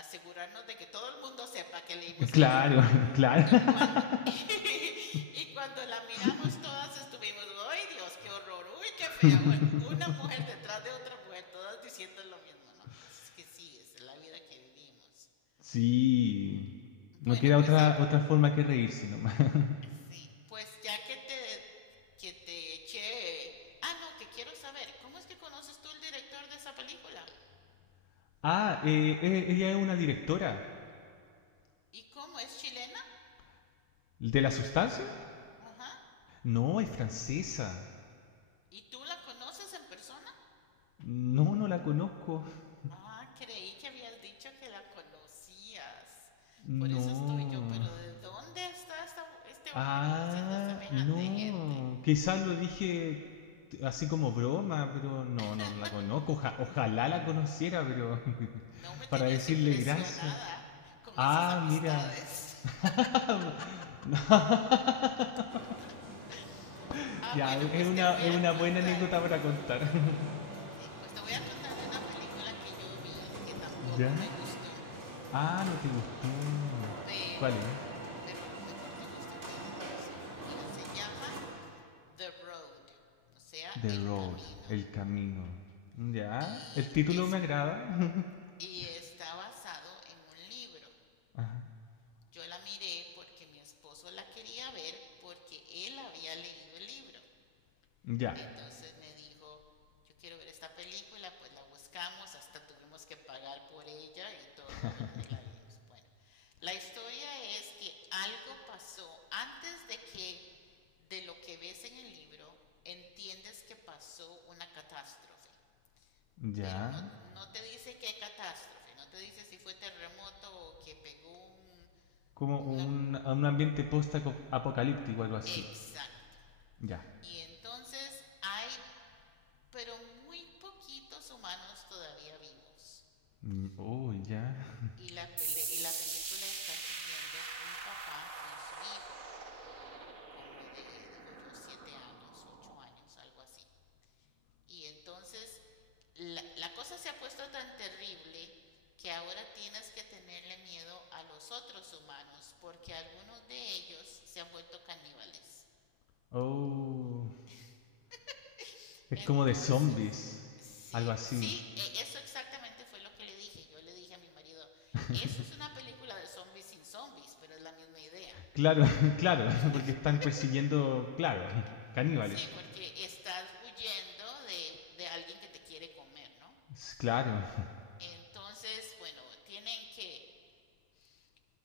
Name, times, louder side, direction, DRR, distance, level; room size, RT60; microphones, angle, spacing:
voice 1, 0.0-2.8 3.5-3.9 4.3-15.3 15.6-15.8 17.1-17.9 20.0-21.7 22.2-27.3 31.9-33.1 35.6-36.0 38.7-40.4 42.9-51.8 55.4-56.3 58.7-63.0 65.8-65.9 66.3-69.1 70.7-74.8 77.0-77.7 78.2-81.8 82.1-83.0 83.3-84.7 86.4-87.3 88.6-90.9 92.3-97.2 98.4-99.6 100.2-105.6 105.9-110.4 111.1-112.6 112.9-115.5 116.6-121.9 122.6-122.9 125.5-126.2 126.9-128.8 129.7-133.0 133.6-133.8 135.0-139.2 140.4-143.7 144.7-145.6 146.2-148.5 149.0-155.6 157.5-157.8 158.1-160.0 160.6-168.4 169.6-170.3 172.3-176.6 176.9-177.1 178.0-180.2 181.0-181.3, left 6 dB, 65° left, 7 dB, 2.1 m, -45 dB
voice 2, 2.3-4.0 6.1-6.3 9.2-10.0 12.8-13.4 15.6-16.7 17.2-19.8 28.4-30.6 34.2-35.1 36.4-37.8 41.0-42.6 46.6-48.0 49.7-53.2 53.7-60.4 61.2-62.1 62.6-65.6 66.9-70.3 73.8-74.3 75.3-77.0 77.4-77.8 83.8-84.4 84.7-85.6 86.0-88.3 91.4-91.7 98.0-98.4 104.7-105.3 116.4-117.1 122.4-125.5 126.8-127.1 133.4-134.9 156.3-157.3 159.3-160.4 160.9-161.5 164.9-165.2 168.3-172.4 176.8-177.7, left 11 dB, 80° left, 7 dB, 2.2 m, -30 dB
sound 1, 65.5-81.4, right 1 dB, 20° right, 3.7 m, -43 dB
sound 2, 135.4-142.8, right 4 dB, 40° right, 1.2 m, -42 dB
23.5 x 23.0 x 5.9 m, 2.3 s
omnidirectional pair, 3.7 m